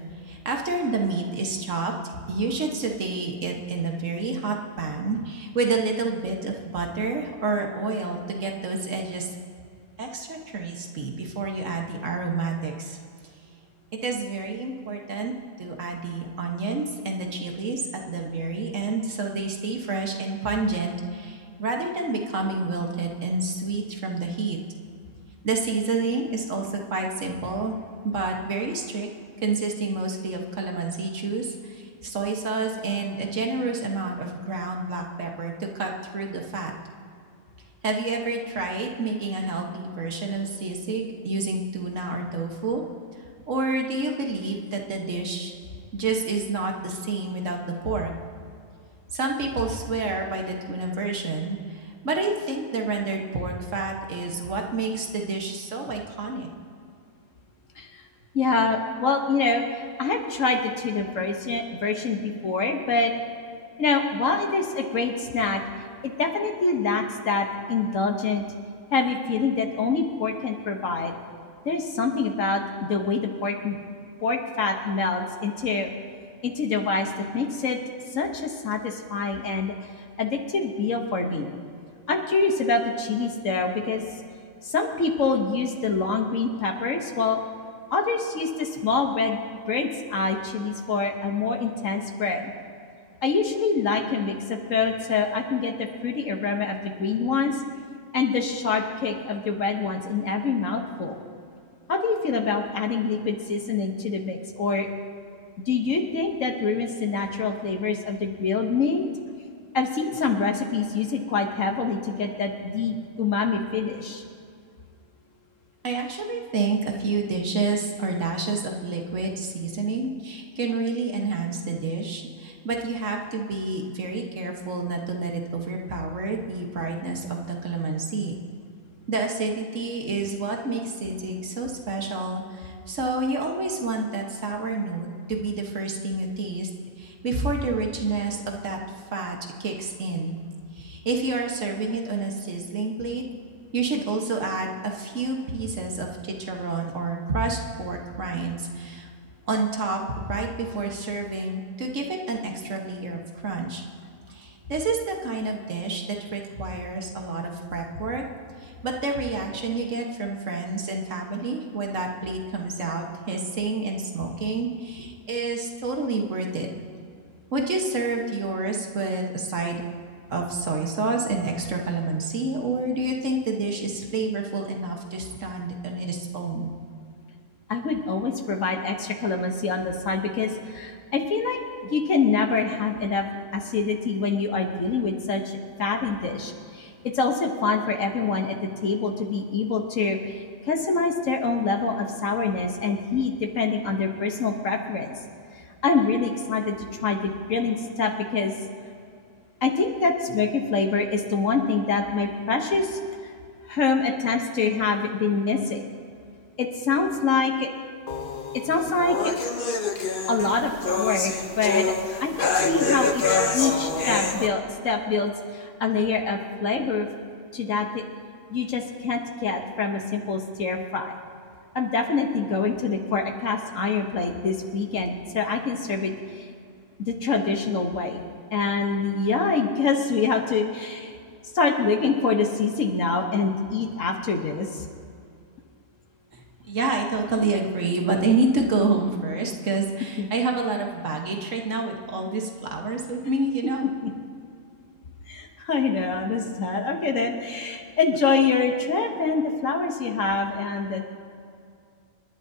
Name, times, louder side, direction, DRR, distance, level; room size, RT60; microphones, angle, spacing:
voice 1, 0.2-1.9 2.3-9.3 10.0-13.0 14.0-24.6 25.4-27.8 28.0-29.1 29.4-36.7 37.8-42.8 43.5-45.5 45.9-48.1 49.1-56.5 115.8-128.4 129.1-136.7 137.0-138.8 139.1-140.4 140.8-143.2 143.7-149.1 149.5-150.0 150.3-153.8 154.3-158.2 158.6-166.7 167.5-169.8 170.3-176.7 236.3-243.8, right 3 dB, 75° right, 2 dB, 1.7 m, -28 dB
voice 2, 58.3-63.1 63.8-65.6 66.0-68.4 68.9-71.1 71.6-73.8 74.2-75.9 76.4-77.8 78.1-79.7 80.2-81.5 82.1-84.0 84.6-87.4 87.9-89.4 89.7-92.5 93.2-97.6 98.1-101.2 101.9-104.9 105.7-109.0 109.7-114.2 177.7-183.3 183.5-195.1 195.5-198.5 199.6-203.3 203.6-205.9 206.6-207.7 208.6-211.9 212.2-217.1 217.5-218.0 218.5-221.1 221.7-226.5 227.1-228.2 228.5-231.1 231.5-234.9 240.2-240.3 244.0-244.1 245.3-251.0, left 4 dB, 80° left, 3 dB, 1.4 m, -25 dB
sound 1, 208.1-214.5, left 4 dB, 45° left, 0.9 m, -26 dB
28.0 x 11.5 x 2.8 m, 2.4 s
omnidirectional pair, 1.3 m